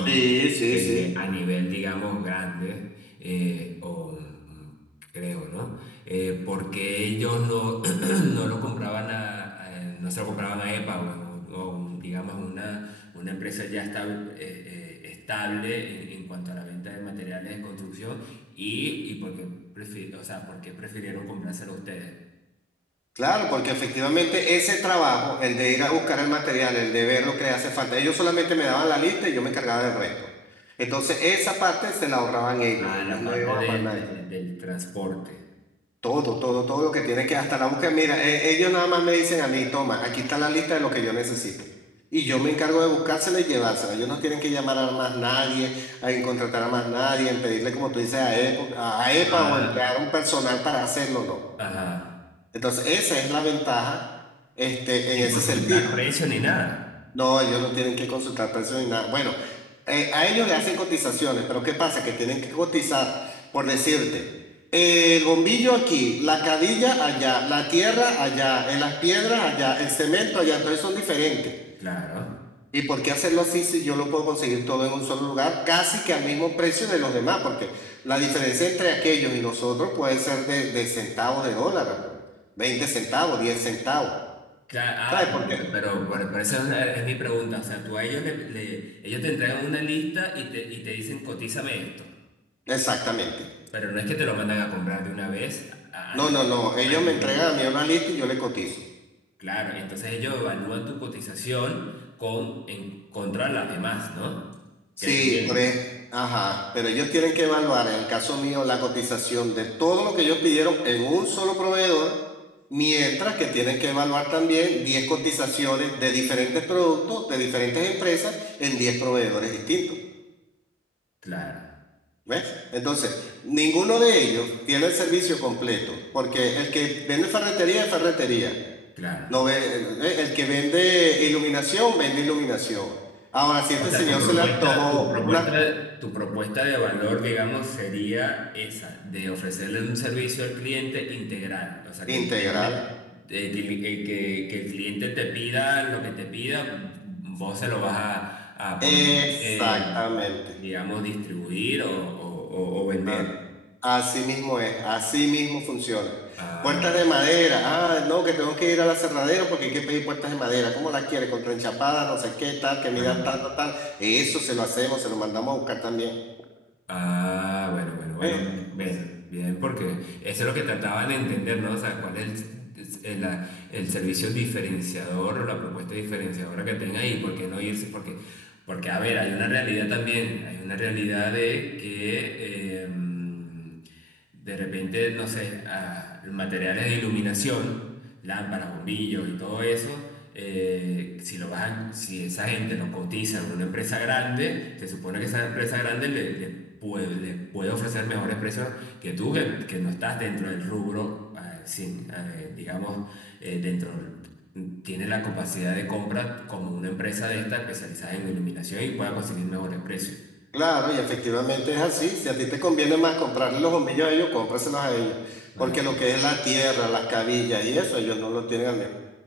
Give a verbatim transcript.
Sí, sí, eh, a sí. nivel, digamos, grande, eh, o mm, creo, ¿no? Eh, porque ellos no, no lo compraban a, a- no se lo compraban a EPA o, o, digamos, una, una empresa ya está, eh, eh, estable en, en cuanto a la venta de materiales de construcción y, y porque, prefi- o sea, porque prefirieron comprárselo a ustedes. Claro, porque efectivamente ese trabajo, el de ir a buscar el material, el de ver lo que hace falta, ellos solamente me daban la lista y yo me encargaba del resto. Entonces esa parte se la ahorraban ellos, A ellos la no parte iban a pagar de- nada. de- del transporte. Todo, todo, todo lo que tiene que, hasta la búsqueda, mira, eh, ellos nada más me dicen a mí, toma, aquí está la lista de lo que yo necesito. Y yo me encargo de buscársela y llevársela. Ellos no tienen que llamar a más nadie, a en contratar a más nadie, en pedirle, como tú dices, a EPA, a EPA o emplear un Ah, personal para hacerlo, no. ajá. Entonces, esa es la ventaja, este, en Sin ese consultar sentido. precio ni nada. No, ellos no tienen que consultar precios ni nada. Bueno, eh, a ellos le hacen cotizaciones, pero ¿qué pasa? Que tienen que cotizar, por decirte, el bombillo aquí, la cadilla allá, la tierra allá, en las piedras allá, el cemento allá, entonces son diferentes. Claro. ¿Y por qué hacerlo así si yo lo puedo conseguir todo en un solo lugar, casi que al mismo precio de los demás? Porque la diferencia entre aquellos y nosotros puede ser de, de centavos de dólar, veinte centavos, diez centavos. Claro, ¿Sabes ah, por qué? pero por, por eso es, la- es mi pregunta. O sea, tú a ellos, le, le- ellos te entregan una lista y te, y te dicen, cotízame esto. Exactamente. Pero no es que te lo mandan a comprar de una vez a- No, al, no, no. Ellos al me entregan a mí una lista y yo le cotizo. Claro, entonces ellos evalúan tu cotización con, en contra de las demás, ¿no? Que te Sí, por vienen. e- ajá. Pero ellos tienen que evaluar, en el caso mío, la cotización de todo lo que ellos pidieron en un solo proveedor, mientras que tienen que evaluar también diez cotizaciones de diferentes productos, de diferentes empresas, en diez proveedores distintos. Claro. ¿Ves? Entonces, ninguno de ellos tiene el servicio completo, porque el que vende ferretería es ferretería. Claro. No ve, eh, el que vende iluminación, vende iluminación. Ahora, si a O este sea, tu señor se le propuesta, tu antojó una... propuesta, tu propuesta de valor, digamos, sería esa, de ofrecerle un servicio al cliente integral. O sea, que el Integral. cliente, eh, que, el que- que el cliente te pida lo que te pida, vos se lo vas a, a poder, eh, Exactamente. digamos, distribuir o, o- o- o vender. Ah, así mismo es, así mismo funciona. Puertas de Ah, madera, ah, no, que tengo que ir al aserradero porque hay que pedir puertas de madera. ¿Cómo las quiere? Contra enchapada, no sé qué, tal, que mida ah, tanto, tal. Eso se lo hacemos, se lo mandamos a buscar también. ah, bueno, bueno, bueno, bien, ¿Eh? bien, bien, porque eso es lo que trataban de entender, ¿no? O sea, cuál es el, el- la- el servicio diferenciador o la propuesta diferenciadora que tenga ahí, por qué no irse, porque, porque, a ver, hay una realidad también, hay una realidad de que eh, de repente, no sé, ah, materiales de iluminación, lámparas, bombillos y todo eso, eh, si lo vas a- si esa gente lo cotiza en una empresa grande, se supone que esa empresa grande le, le puede, le puede ofrecer mejores precios que tú, que, que no estás dentro del rubro, ah, sin, eh, digamos, eh, dentro, tiene la capacidad de compra como una empresa de esta especializada en iluminación y pueda conseguir mejores precios. Claro, y efectivamente es así. Si a ti te conviene más comprarle los bombillos a ellos, cómpraselos a ellos. Porque lo Ah, que es la tierra, las cabillas y eso, ellos no lo tienen al menos.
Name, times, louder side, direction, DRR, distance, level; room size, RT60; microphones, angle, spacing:
voice 1, 0.0-1.0 23.2-30.1 30.8-34.0 36.0-41.5 42.1-51.4 52.5-54.0 54.6-55.8 57.1-59.6 59.9-64.2 64.7-71.5 72.7-82.2 82.6-84.1 85.1-85.6 92.7-93.5 96.1-98.8 105.0-105.7 106.1-112.1 112.7-119.8 122.3-128.5 129.3-132.9 133.3-135.4 142.1-142.8 148.8-149.3 149.6-150.5 153.1-153.2 153.8-166.1 168.2-168.4 210.5-218.9, left 1 dB, 15° left, 0 dB, 2.8 m, -24 dB
voice 2, 0.7-4.7 5.1-22.1 32.8-35.4 49.2-49.7 51.6-52.2 55.1-56.8 71.8-72.4 84.7-92.1 93.7-95.7 95.9-96.3 96.9-97.4 99.4-104.5 105.0-105.6 121.2-121.7 129.0-129.3 133.8-142.7 143.1-150.0 150.6-153.4 156.4-157.0 163.0-163.3 166.9-187.8 188.2-196.6 196.8-204.1 204.6-210.2 215.5-215.8, left 1 dB, 45° left, 3 dB, 3.7 m, -29 dB
24.0 x 21.0 x 7.1 m, 1.0 s
head